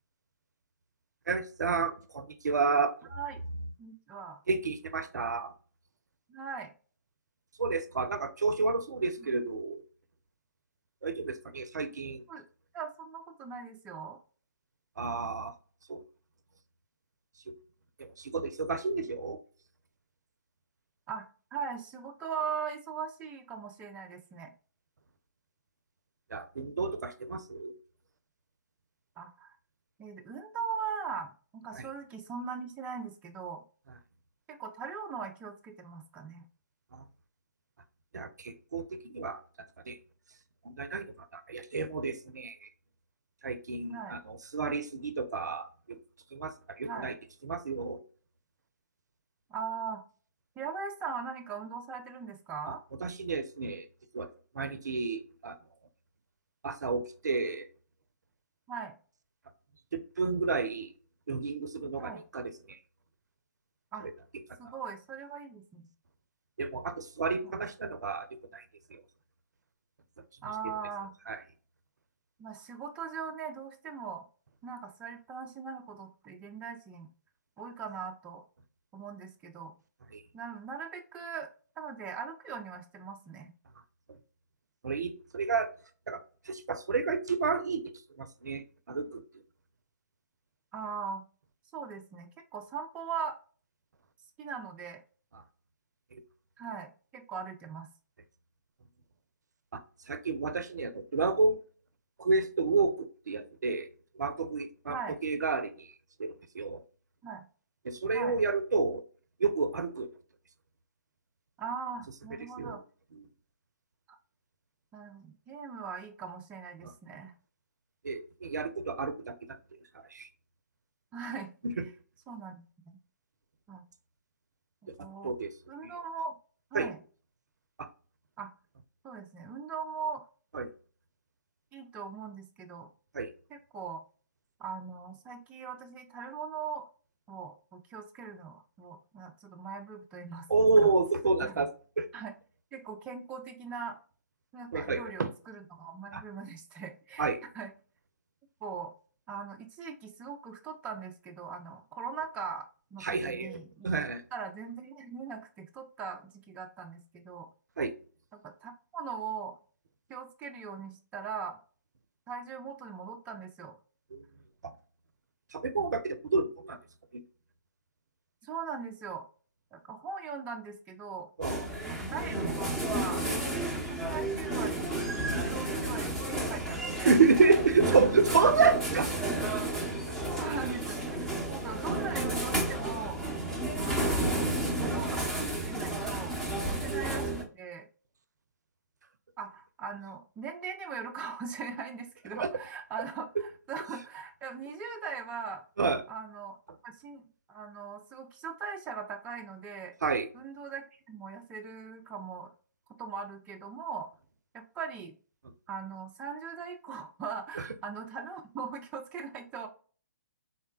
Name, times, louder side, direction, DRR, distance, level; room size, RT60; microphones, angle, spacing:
voice 1, 1.3-2.9 4.5-5.5 7.6-9.8 11.0-12.2 15.0-15.5 15.9-16.0 17.5-17.6 18.0-19.4 26.3-27.7 31.7-31.9 36.9-37.0 38.1-39.4 39.9-40.0 40.6-41.1 41.3-42.7 43.4-46.0 46.3-47.1 47.4-48.0 53.0-53.8 54.1-54.3 54.5-55.6 56.6-57.7 59.9-60.9 61.3-62.8 64.0-64.1 64.6-64.8 66.6-68.3 68.5-68.6 68.9-69.0 71.3-71.4 80.1-80.2 84.8-85.7 86.1-89.2 96.1-96.2 99.7-99.8 100.1-101.6 102.2-103.9 104.2-105.9 106.2-106.8 107.8-109.0 109.4-110.1 112.6-112.8 113.1-113.3 116.8-116.9 118.0-119.6 119.9-120.3 121.6-121.8 124.9-125.0 125.2-125.5 125.8-125.9 126.7-126.9 127.8-127.9 130.5-130.7 133.1-133.3 140.5-141.7 142.0-142.1 144.7-145.3 146.1-146.2 147.2-147.4 153.0-153.6 153.8-154.2 157.8-157.9 164.1-164.2 164.6-164.7 165.5-166.8 167.1-167.2 171.4-171.7 177.0-179.1 180.1-180.2 192.4-192.5 193.4-193.5 195.8-196.0 200.0-200.3 207.6-207.7, right 4 dB, 75° right, 11 dB, 0.4 m, -29 dB
voice 2, 3.8-4.4 6.3-6.7 9.2-9.3 12.3-12.5 12.7-14.2 21.1-24.5 29.2-29.5 30.0-33.6 34.6-36.5 43.9-44.2 46.8-47.1 49.5-50.0 50.6-52.8 58.7-59.0 62.0-62.2 63.9-64.1 64.6-65.9 67.4-67.5 70.4-71.1 72.4-74.2 74.6-77.1 77.6-78.4 78.9-79.7 80.3-81.5 81.8-83.5 90.7-91.2 91.7-93.4 94.4-95.0 96.6-97.9 104.9-105.2 107.2-107.5 108.1-108.4 111.6-112.8 114.1-114.2 114.9-117.3 121.1-121.5 122.3-123.0 123.7-123.8 124.8-125.4 125.7-126.3 126.7-127.0 128.4-128.5 129.0-130.2 131.7-132.9 133.5-134.0 134.6-136.9 137.3-140.5 140.8-140.9 141.4-141.6 142.1-142.3 142.7-144.0 144.5-147.7 148.6-148.9 149.3-153.9 154.3-157.5 158.3-159.6 160.1-161.6 162.3-163.8 168.4-169.3 169.7-171.3 171.8-173.2 173.7-174.9 175.3-177.2 180.4-183.2 183.8-184.5 184.8-186.4 186.7-187.9 189.4-195.6 196.1-196.6 196.8-199.9 200.3-202.5 203.0-204.1 204.5-205.1 205.7-209.7, right 6 dB, 15° right, 4 dB, 0.4 m, -40 dB
sound 1, 171.4-187.4, right 1 dB, 10° left, 0.9 m, -32 dB
3.7 x 2.1 x 2.3 m, 0.38 s
figure-of-eight pair, 130°, 9 cm